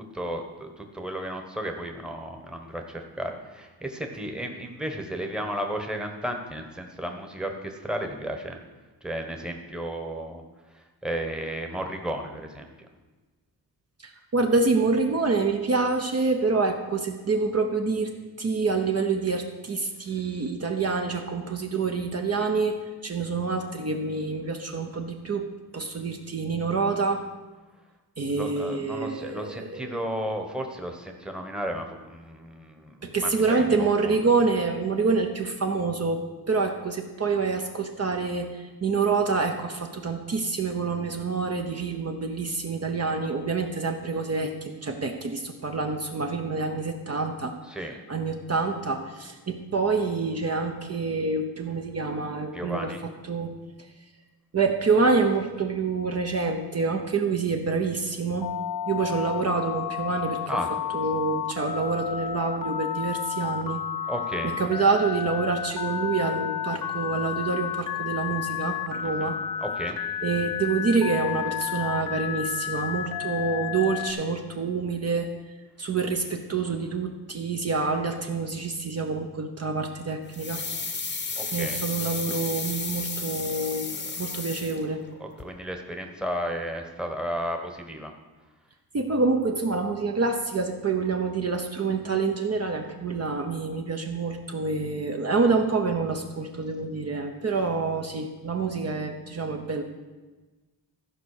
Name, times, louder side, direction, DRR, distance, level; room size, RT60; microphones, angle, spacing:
voice 1, 0.0-8.6 9.0-10.4 10.7-12.7 28.3-34.2 47.7-48.0 52.5-53.0 60.5-60.7 64.1-64.5 69.0-69.3 69.6-70.0 81.4-81.8 85.2-88.1, equal, ahead, 3 dB, 1.1 m, -33 dB
voice 2, 14.0-18.1 18.4-27.2 28.2-30.0 33.0-47.6 48.1-52.9 53.3-53.5 54.5-58.5 58.9-60.4 60.9-63.8 64.4-69.4 70.2-75.3 75.8-80.6 81.5-85.0 88.9-99.8, right 4 dB, 40° right, 3 dB, 0.9 m, -27 dB
Telephone, 58.4-74.1, left 9 dB, 60° left, 0.7 m, -31 dB
sound 1, 80.3-85.1 85.4-85.5, left 4 dB, 25° left, 0.9 m, -33 dB
13.5 x 5.3 x 6.6 m, 1.2 s
wide cardioid pair, 125°, 39 cm